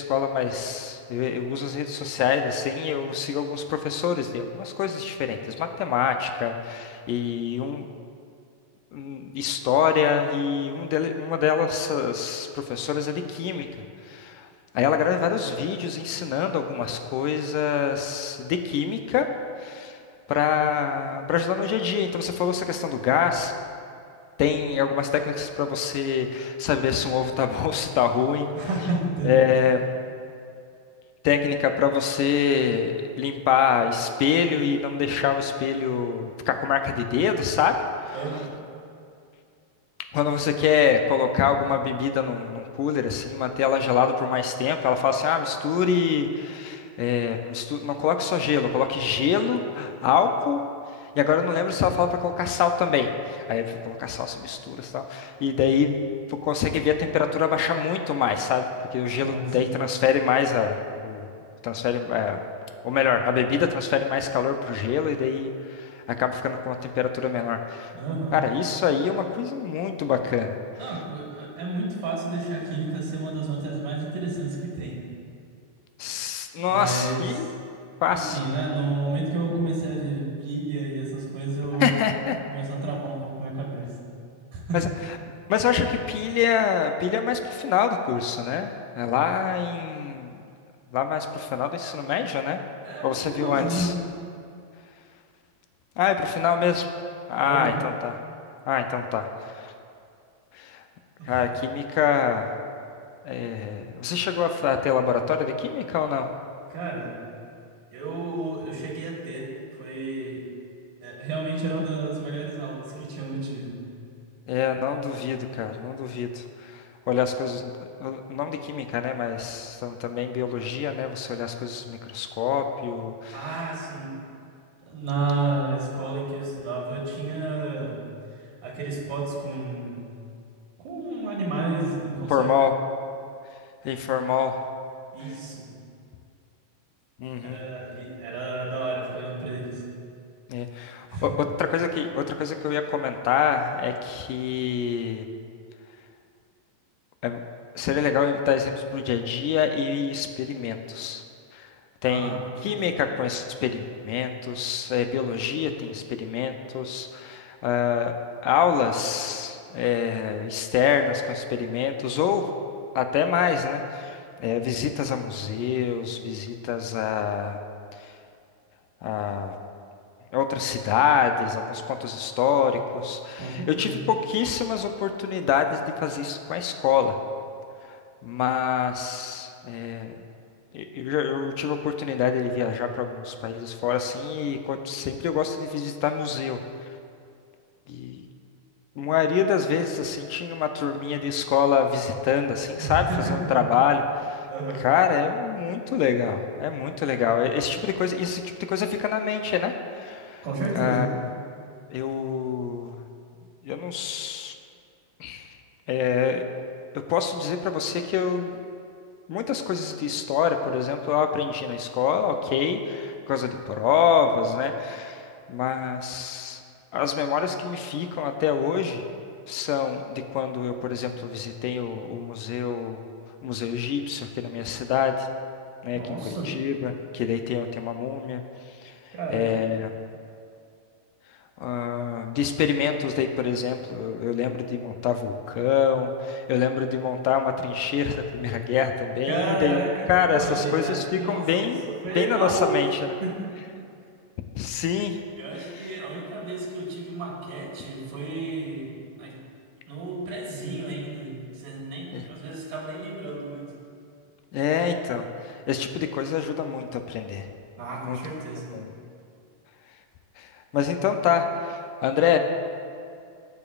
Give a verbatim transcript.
escola, mas eu, eu uso as redes sociais, assim, eu sigo alguns professores de algumas coisas diferentes, matemática e um, um, história e um dele, uma delas, as professoras é de química. Aí ela grava vários vídeos ensinando algumas coisas de química para ajudar no dia a dia. Então você falou essa questão do gás, tem algumas técnicas para você saber se um ovo está bom ou se está ruim. É, técnica para você limpar espelho e não deixar o espelho ficar com marca de dedo, sabe? Quando você quer colocar alguma bebida num, num cooler, assim, manter ela gelada por mais tempo, ela fala assim, ah, misture, é, misture não coloque só gelo, coloque gelo, álcool, e agora eu não lembro se ela fala para colocar sal também. Aí eu vou colocar sal, se mistura e tal. E daí tu consegue ver a temperatura baixar muito mais, sabe? Porque o gelo daí transfere mais a... transfere, é, ou melhor, a bebida transfere mais calor para o gelo e daí acaba ficando com uma temperatura menor. Cara, isso aí é uma coisa muito bacana. Não, é muito fácil deixar a química ser uma das matérias mais interessantes que tem. Nossa, Mas, que fácil. Sim, né? No momento que eu comecei a ver química e essas coisas, eu começo a travar um pouco na minha cabeça. Mas, mas eu acho que pilha, pilha é mais pro final do curso, né? É lá em... lá mais pro final do ensino médio, né? Ou você viu antes? Ah, é pro final mesmo? Ah, então tá. Ah, então tá. A química... É... Você chegou a ter laboratório de química ou não? Cara, eu, eu cheguei a ter. Foi... É, realmente era uma das melhores aulas que tinha no tiro. É, não duvido, cara, não duvido. Olhar as coisas, não de química, né, mas também biologia, né, você olhar as coisas no microscópio. Ah, sim. Na escola em que eu estudava tinha aqueles potes com, com animais. Formol. Em formol. Isso. Uhum. Era, era da hora ficar pra eles. É. Outra coisa que, outra coisa que eu ia comentar é que é, seria legal dar exemplos para o dia a dia e experimentos. Tem química com esses experimentos, é, biologia tem experimentos, uh, aulas é, externas com experimentos, ou até mais, né? É, visitas a museus, visitas a, a outras cidades, alguns pontos históricos. Eu tive pouquíssimas oportunidades de fazer isso com a escola, mas é, eu, eu tive a oportunidade de viajar para alguns países fora, assim, e sempre eu gosto de visitar museu. E a maioria das vezes, assim, tinha uma turminha de escola visitando, assim, sabe, fazendo trabalho. Cara, é muito legal, é muito legal. Esse tipo de coisa, esse tipo de coisa fica na mente, né? Com certeza. Ah, eu, eu não, é, eu posso dizer para você que eu, muitas coisas de história, por exemplo, eu aprendi na escola, ok, por causa de provas, né? Mas as memórias que me ficam até hoje são de quando eu, por exemplo, visitei o, o museu, o museu egípcio aqui na minha cidade, né, aqui Nossa. Em Curitiba, que daí tem, tem uma múmia. É, Uh, de experimentos daí, por exemplo, eu lembro de montar vulcão, eu lembro de montar uma trincheira da Primeira Guerra também. Daí, cara, essas coisas ficam bem, bem na nossa mente. Sim. Eu acho que a única vez que eu tive maquete foi no prézinho ainda. Você nem, às vezes estava nem lembrando muito. É, então, esse tipo de coisa ajuda muito a aprender. Ah, com certeza. Mas então tá, André,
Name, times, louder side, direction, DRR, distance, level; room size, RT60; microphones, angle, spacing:
voice 1, 0.0-7.9 8.9-13.7 14.1-14.5 14.7-19.3 19.6-20.0 20.3-23.5 24.4-28.5 29.2-29.8 31.2-38.2 40.1-50.6 50.9-58.7 58.9-61.3 61.6-62.4 62.8-67.9 68.3-70.6 76.0-77.5 78.0-78.4 81.8-82.4 84.7-84.9 85.5-88.7 89.0-90.4 90.9-92.6 93.0-93.9 96.0-96.9 97.3-98.2 98.7-99.7 100.5-100.8 101.3-102.6 103.3-106.3 114.5-123.6 132.3-132.7 133.8-134.6 137.2-137.6 140.5-141.3 141.6-145.3 147.2-147.4 147.8-151.2 151.5-151.7 152.0-158.1 158.4-162.5 163.0-167.6 168.0-168.1 169.0-169.5 170.3-177.2 177.9-178.0 178.2-180.2 180.7-186.6 187.9-188.3 189.0-194.4 194.8-198.4 198.7-200.5 200.8-201.2 201.9-203.1 203.6-204.5 205.2-205.5 205.9-206.4 207.1-208.5 209.3-216.6 216.9-219.0 219.5-223.0 223.4-225.3 225.8-226.0 226.3-228.4 228.8-228.9 229.3-229.9 231.6-239.8 240.1-241.8 242.2-243.0 244.6-245.2 245.6-245.9 252.1-252.2 254.5-257.5 258.0-258.2 258.7-258.9 260.4-262.4, left 8 dB, 80° left, 7 dB, 2.0 m, -25 dB
voice 2, 28.5-29.4 38.1-38.5 59.2-59.7 67.9-68.4 70.8-75.0 76.6-77.5 78.1-82.0 82.5-83.9 84.5-84.8 92.8-93.9 97.4-97.9 101.2-101.3 106.7-107.2 107.9-109.5 109.8-110.5 111.0-113.9 123.3-124.2 124.9-128.1 128.6-130.1 130.8-132.5 135.1-135.8 137.4-139.8 141.1-141.2 152.1-153.0 173.4-174.0 192.8-193.8 194.5-194.9 200.4-201.1 225.9-226.5 229.1-229.5 239.3-242.8 243.2-243.7 245.4-249.4 249.9-253.7 257.8-258.8, right 3 dB, 80° right, -3 dB, 3.1 m, -31 dB
20.5 x 6.9 x 2.3 m, 2.4 s
omnidirectional pair, 3.9 m